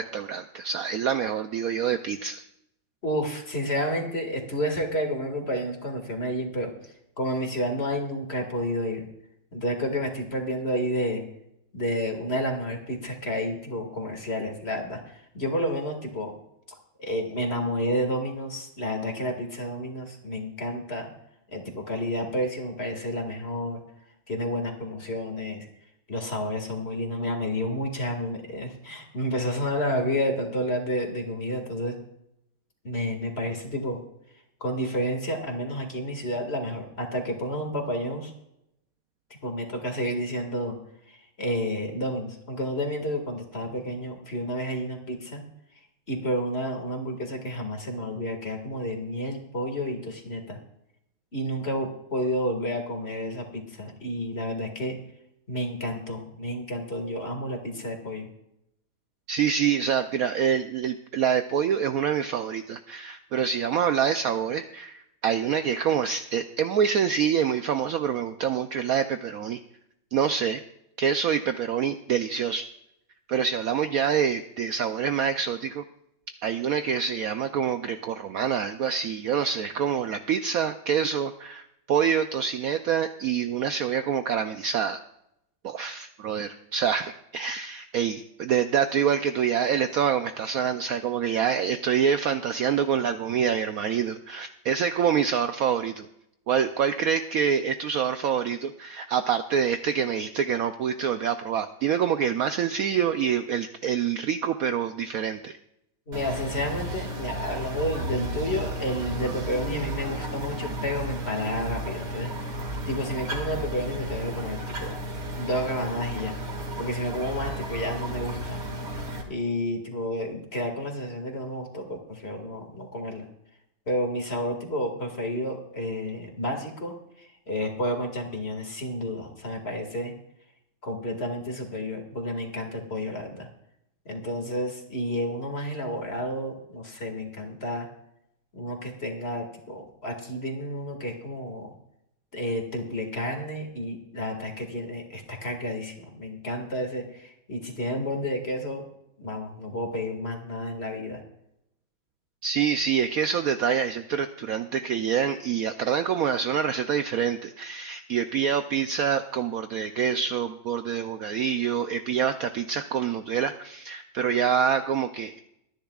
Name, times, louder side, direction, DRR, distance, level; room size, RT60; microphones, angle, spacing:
voice 1, 0.0-2.4 59.3-69.6 70.1-70.6 71.0-72.7 73.3-75.8 76.4-85.0 85.6-96.1 96.5-105.6 152.4-165.4, right 7 dB, 80° right, 9 dB, 0.7 m, -26 dB
voice 2, 3.0-6.7 7.2-9.1 9.5-11.2 11.7-16.3 16.7-21.1 21.5-23.8 24.3-25.7 26.1-32.0 32.8-34.0 34.6-38.3 39.4-40.8 41.1-45.4 46.1-50.6 51.3-55.0 55.5-58.3 106.1-112.5 112.9-114.9 115.4-116.3 116.8-118.6 119.3-123.3 123.9-130.1 130.8-133.5 134.1-137.9 138.5-141.7 142.3-148.8 149.2-151.2, equal, 35° left, 3 dB, 2.1 m, -30 dB
sound 1, 106.1-119.2, equal, 60° right, 2.6 m, -33 dB
23.0 x 10.5 x 2.4 m, 0.79 s
omnidirectional pair, 2.1 m